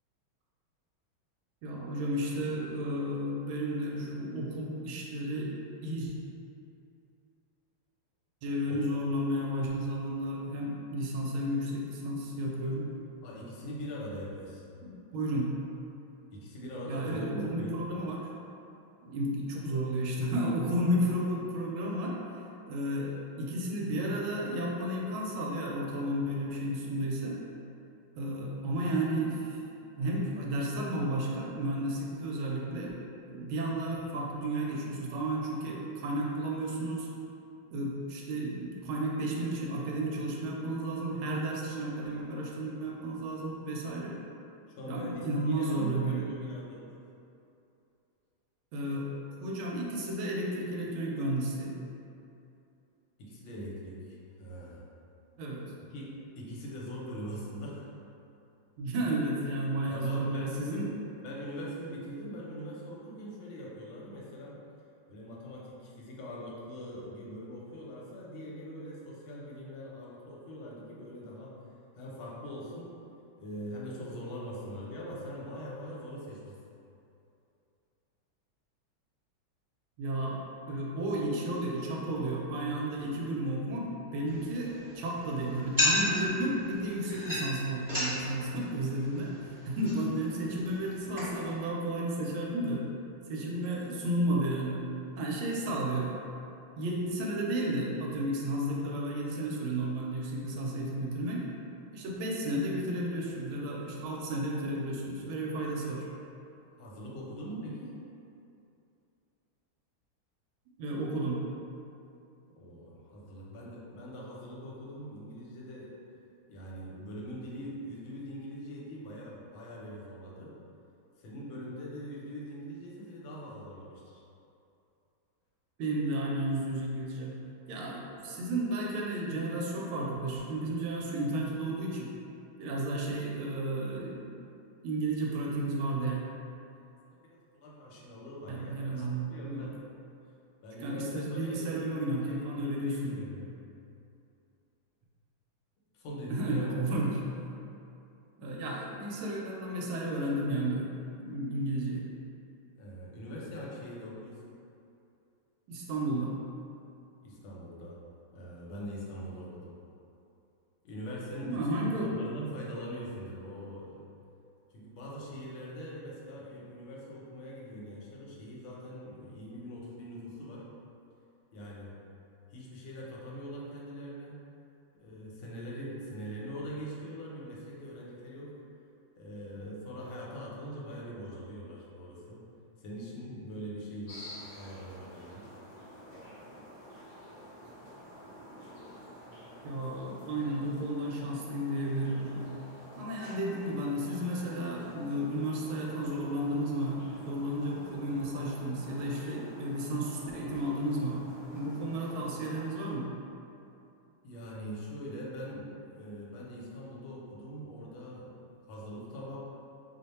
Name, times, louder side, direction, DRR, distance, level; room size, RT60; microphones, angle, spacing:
voice 1, 1.6-5.5 5.8-6.1 8.4-12.9 14.8-15.5 16.9-18.2 19.0-22.2 22.7-27.4 28.2-29.6 30.0-33.0 33.3-37.1 37.7-44.2 44.9-46.2 48.7-49.1 49.4-51.8 55.4-55.6 58.8-60.9 80.0-92.8 93.3-94.8 95.2-96.2 96.8-101.5 101.9-106.1 110.8-111.4 125.8-127.4 127.7-132.1 132.6-134.2 134.8-136.2 138.5-139.7 140.8-143.2 146.3-147.2 148.4-152.0 155.7-156.3 161.4-162.1 189.6-192.5 192.9-201.3 201.5-203.1, right 1 dB, 80° right, -2 dB, 1.4 m, -32 dB
voice 2, 8.7-9.0 13.2-14.6 16.3-17.8 44.8-47.0 53.2-54.8 55.9-56.1 56.4-57.9 59.9-60.9 61.2-64.6 65.1-71.5 72.0-72.9 73.4-76.6 93.5-93.8 106.8-107.9 112.6-115.9 116.5-120.5 121.2-124.2 136.8-139.9 140.6-143.5 145.9-146.7 152.8-154.5 157.2-158.0 158.3-159.7 160.8-164.0 164.7-170.6 171.5-172.0 172.5-174.4 175.0-178.6 179.2-182.5 182.8-184.2 184.5-185.5 204.2-209.4, equal, 80° left, -5 dB, 1.5 m, -42 dB
sound 1, 84.3-91.5, left 1 dB, 20° right, 0.6 m, -34 dB
sound 2, 184.1-202.9, equal, 45° left, 0.6 m, -49 dB
3.3 x 2.1 x 4.1 m, 2.7 s
omnidirectional pair, 2.3 m